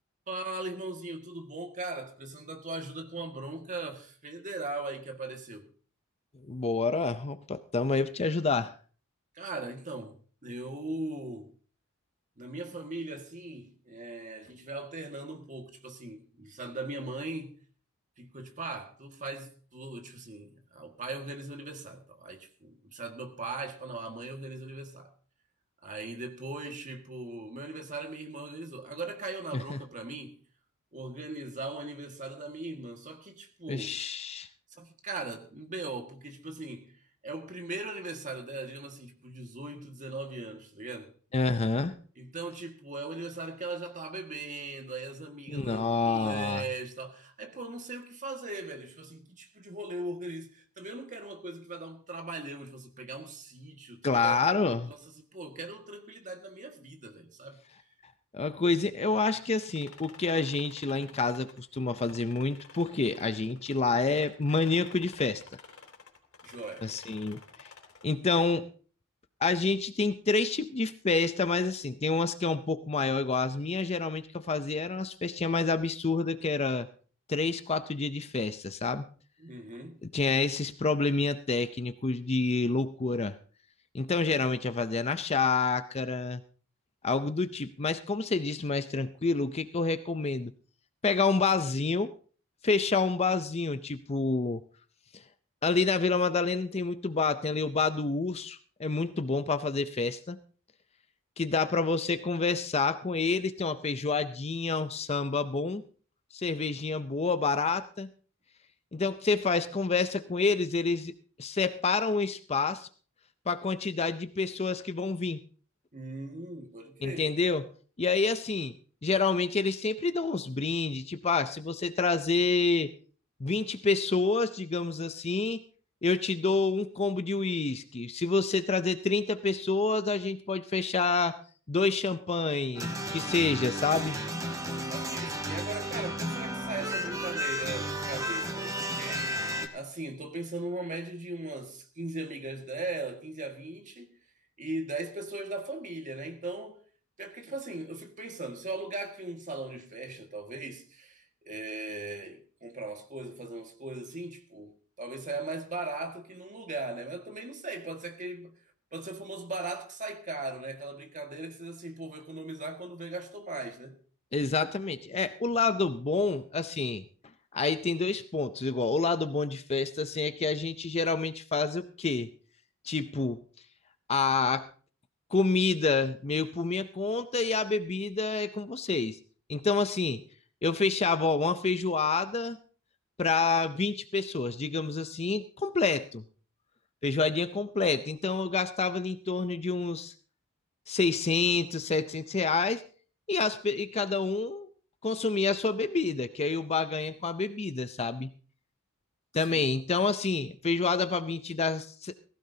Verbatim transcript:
Fala, irmãozinho, tudo bom? Cara, tô precisando da tua ajuda com uma bronca federal aí que apareceu. Bora, opa, tamo aí pra te ajudar. Cara, então, eu. Na minha família, assim, é, a gente vai alternando um pouco. Tipo assim, sabe, da minha mãe, ficou tipo, ah, tu faz. Tu, tipo assim, ah, o pai organiza o aniversário e tal. Aí, tipo, sabe, do meu pai, tipo, ah, não, a mãe organiza o aniversário. Aí depois, tipo, meu aniversário minha irmã organizou. Agora caiu na bronca pra mim organizar o aniversário da minha irmã. Só que, tipo. Ixi, Só que, cara, um B O, porque, tipo assim, é o primeiro aniversário dela, digamos assim, tipo, dezoito, dezenove anos, tá ligado? aham, Então, tipo, é o aniversário que ela já tava bebendo, aí as amigas dando do nossa, colégio e tal. Aí, pô, eu não sei o que fazer, velho. Tipo assim, que tipo de rolê eu organizo? Também eu não quero uma coisa que vai dar um trabalhão, tipo assim, pegar um sítio, tá ligado? claro. Nossa, assim, pô, eu quero tranquilidade na minha vida, velho, sabe? É uma coisa, eu acho que assim, o que a gente lá em casa costuma fazer muito, porque a gente lá é maníaco de festa, Joia. assim. Então, a gente tem três tipos de festa, mas assim, tem umas que é um pouco maior, igual as minhas, geralmente que eu fazia eram as festinhas mais absurdas, que era três, quatro dias de festa, sabe? Uhum. Tinha esses probleminha técnicos de loucura. Então, geralmente eu fazia na chácara, algo do tipo. Mas como você disse, mais tranquilo, o que que eu recomendo? Pegar um barzinho, fechar um barzinho, tipo, ali na Vila Madalena tem muito bar, tem ali o bar do Urso, é muito bom para fazer festa, que dá para você conversar com eles, tem uma feijoadinha, um samba bom, cervejinha boa, barata. Então, o que você faz? Conversa com eles, eles separam um espaço para a quantidade de pessoas que vão vir, Hum, pode crer. entendeu? E aí, assim, geralmente eles sempre dão uns brindes, tipo, ah, se você trazer vinte pessoas, digamos assim, eu te dou um combo de uísque. Se você trazer trinta pessoas, a gente pode fechar dois champanhe, que seja, sabe? Saquei. E agora, cara, como será que sai essa brincadeira de cabeça, velho? Porque, assim, eu tô pensando numa média de umas quinze amigas dela, quinze a vinte e dez pessoas da família, né? Então, é porque, tipo assim, eu fico pensando, se eu alugar aqui um salão de festa, talvez, é, comprar umas coisas, fazer umas coisas assim, tipo, talvez saia mais barato que num lugar, né? Mas eu também não sei, pode ser aquele. Pode ser o famoso barato que sai caro, né? Aquela brincadeira que você diz assim, pô, vou economizar quando vem gastou mais, né? Exatamente. É, o lado bom, assim, aí tem dois pontos, igual. O lado bom de festa, assim, é que a gente geralmente faz o quê? Tipo, a comida meio por minha conta e a bebida é com vocês. Então, assim, eu fechava ó, uma feijoada para vinte pessoas, digamos assim, completo. Feijoadinha completa. Então, eu gastava ali em torno de uns seiscentos, setecentos reais e, as, e cada um consumia a sua bebida, que aí o bar ganha com a bebida, sabe? Também. Sim. Então, assim, feijoada para vinte dá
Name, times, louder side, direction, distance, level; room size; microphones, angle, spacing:
voice 1, 0.3-5.7 9.3-11.5 12.4-17.6 18.2-25.1 25.8-30.4 30.9-34.0 34.8-41.1 42.2-57.6 66.4-66.9 79.4-80.0 115.9-117.3 134.8-139.3 139.7-144.1 144.6-146.8 147.2-158.5 158.9-164.0 199.5-199.7, right 2 dB, 35° right, 1.8 m, -39 dB
voice 2, 6.5-8.7 29.5-29.8 33.7-34.5 41.3-42.0 45.5-46.6 54.0-54.9 58.3-65.4 66.8-67.7 68.0-68.7 69.4-76.9 77.3-79.0 80.0-83.4 83.9-86.4 87.0-90.5 91.0-92.1 92.6-94.6 95.6-100.4 101.4-105.8 106.3-108.1 108.9-111.1 111.4-112.9 113.5-115.4 117.0-117.7 118.0-118.7 119.0-122.9 123.4-125.6 126.0-131.4 131.7-134.2 164.3-167.0 167.5-172.3 172.8-173.4 174.1-174.7 175.3-179.2 179.5-180.2 180.6-182.6 183.2-186.2 187.0-190.1 190.9-192.8 193.3-194.7 195.0-198.3 199.3-202.1, left 4 dB, 30° left, 0.5 m, -28 dB
Metal Clang, 59.3-63.8 64.1-68.2, left 5 dB, 90° left, 3.5 m, -51 dB
sound 1, 132.7-139.7, equal, 15° right, 1.4 m, -33 dB
18.5 x 16.0 x 2.8 m
head